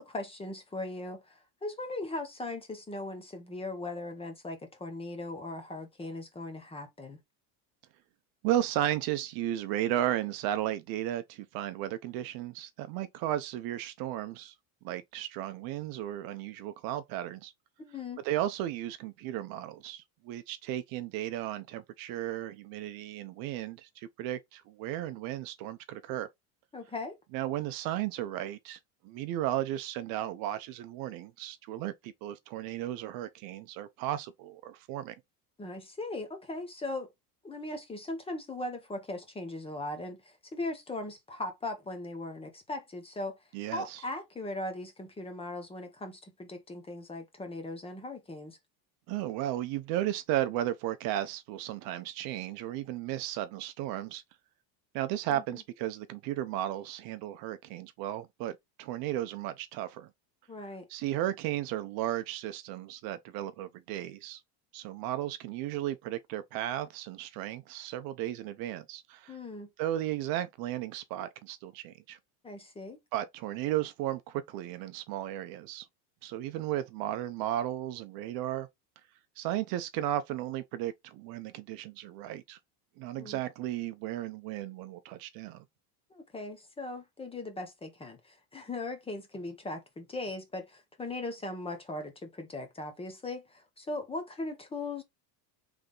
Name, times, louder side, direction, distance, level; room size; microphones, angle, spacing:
voice 1, 0.0-7.2 17.8-18.2 26.7-27.2 35.6-37.1 37.4-43.4 43.7-48.6 55.3-55.6 60.5-60.9 69.3-69.7 72.4-73.0 83.1-83.4 86.1-95.0, left 2 dB, 10° left, 0.8 m, -39 dB
voice 2, 8.4-14.5 14.8-17.5 18.2-26.3 27.3-35.1 43.5-44.0 49.1-54.2 54.9-58.5 58.8-60.1 60.9-64.4 64.7-69.4 69.8-72.2 73.1-75.9 76.2-78.7 79.4-82.6 83.0-85.6, right 13 dB, 50° right, 0.6 m, -34 dB
3.4 x 3.4 x 3.8 m
cardioid pair, 150°, 46 cm